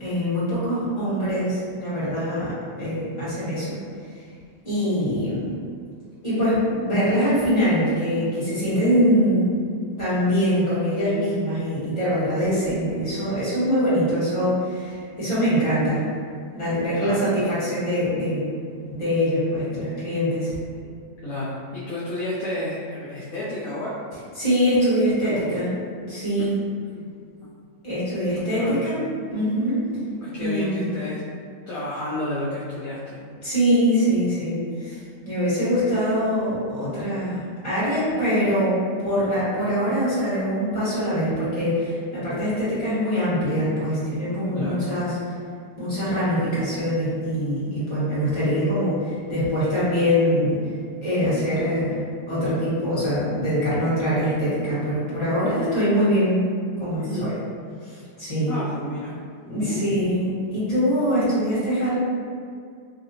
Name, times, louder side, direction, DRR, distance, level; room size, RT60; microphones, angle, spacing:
voice 1, 0.0-3.8 4.6-5.5 6.2-9.6 10.0-16.0 16.5-18.5 18.9-20.5 24.3-25.7 26.1-26.5 27.8-29.0 29.3-29.8 30.4-31.0 33.4-35.0 35.2-45.2 45.8-50.6 51.0-52.0 52.3-56.4 56.8-57.3 57.8-58.5 59.5-62.0, equal, 25° left, -12 dB, 1.5 m, -23 dB
voice 2, 16.9-17.2 21.2-23.9 25.2-25.5 26.4-26.5 26.9-27.0 28.4-29.1 30.2-31.2 31.7-33.2 44.5-44.8 57.1-57.3 58.5-59.2 59.4-59.8, left 1 dB, 65° left, -8 dB, 0.9 m, -31 dB
3.3 x 2.6 x 2.7 m, 2.2 s
omnidirectional pair, 1.9 m